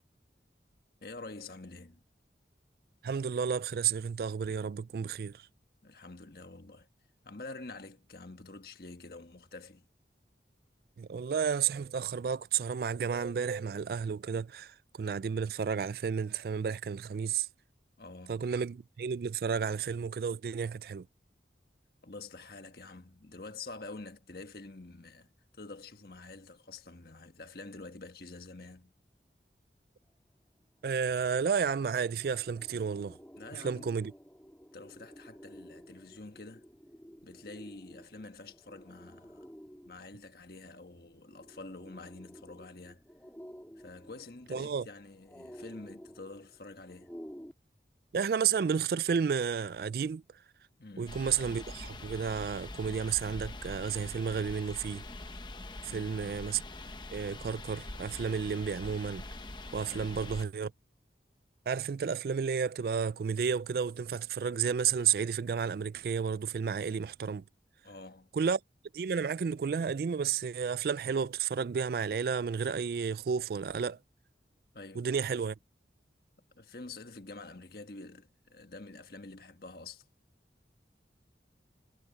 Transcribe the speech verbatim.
ايه يا ريس عامل ايه؟ الحمد لله، لا بخير يا سيدي. انت اخبار إيه؟ يا رب تكون بخير. الحمد لله والله. عمال ارن عليك يا عم، بتردش ليه كده ومختفي؟ والله يا صاحبي متاخر بقى، كنت سهران مع الجماعه امبارح مع الاهل وكده. كنا قاعدين بنتفرج على فيلم، انت فاهم، امبارح كان الخميس. اه. فكنا متجمعين وبنتفرج على فيلم وكده، والدنيا كانت حلوه. الله يصلح حالك يا عم، دلوقتي صعب قوي انك تلاقي فيلم آه، تقدر تشوفه مع عيلتك. اصلا الافلام دلوقتي بقتش زي زمان. آه لا يا عم، عادي، في افلام كتير والله. لا يا افلام عم، كوميدي. انت لو فتحت حتى التلفزيون كده بتلاقي افلام ما ينفعش تتفرج مع مع عيلتك عليها، او الاطفال اللي هم قاعدين يتفرجوا عليها. فكويس ان انت لقيت اه يعني فيلم تقدر تتفرج عليه. يعني احنا مثلا بنختار فيلم آه، قديم، امم. ويكون مثلا بيضحك وكده. كوميديا مثلا عندك آه، زي فيلم غبي منه فيه. فيلم اه. آه، مثلا آه، كركر، افلام الليمبي عموما. وافلام ايوه. برضه هنيرة. عارف انت الافلام اللي هي بتبقى كوميديه وكده وتنفع تتفرج، زي مثلا صعيدي في الجامعه الامريكيه، برضه فيلم عائلي محترم. اه. كلها قديمه، انا معاك ان كلها قديمه، بس افلام حلوه بتتفرج بيها مع العيله من غير اي خوف ولا قلق. ايوه. والدنيا حلوه يعني. فيلم صعيدي في الجامعة الأمريكية دي، ده من الأفلام اللي بحبها أصلا.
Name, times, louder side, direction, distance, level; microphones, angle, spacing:
voice 1, 1.0-2.0 5.8-6.9 7.2-9.9 18.0-18.5 22.0-28.9 33.4-33.9 34.7-36.7 37.2-39.5 39.8-43.0 43.8-47.2 50.8-51.2 55.9-56.2 59.9-60.2 67.8-68.3 74.7-75.1 76.5-80.0, left 3 dB, 55° left, 1.4 m, -47 dB
voice 2, 3.0-5.4 11.0-17.5 18.3-21.1 30.8-33.2 33.6-34.1 44.5-44.9 48.1-50.2 51.0-55.0 55.8-56.6 57.1-59.2 59.7-60.7 61.7-67.4 68.3-68.6 68.9-74.0 75.0-75.5, right 6 dB, 55° right, 0.3 m, -32 dB
sound 1, 31.5-47.5, equal, 10° left, 2.1 m, -52 dB
sound 2, 51.1-60.5, left 2 dB, 25° left, 1.0 m, -44 dB
head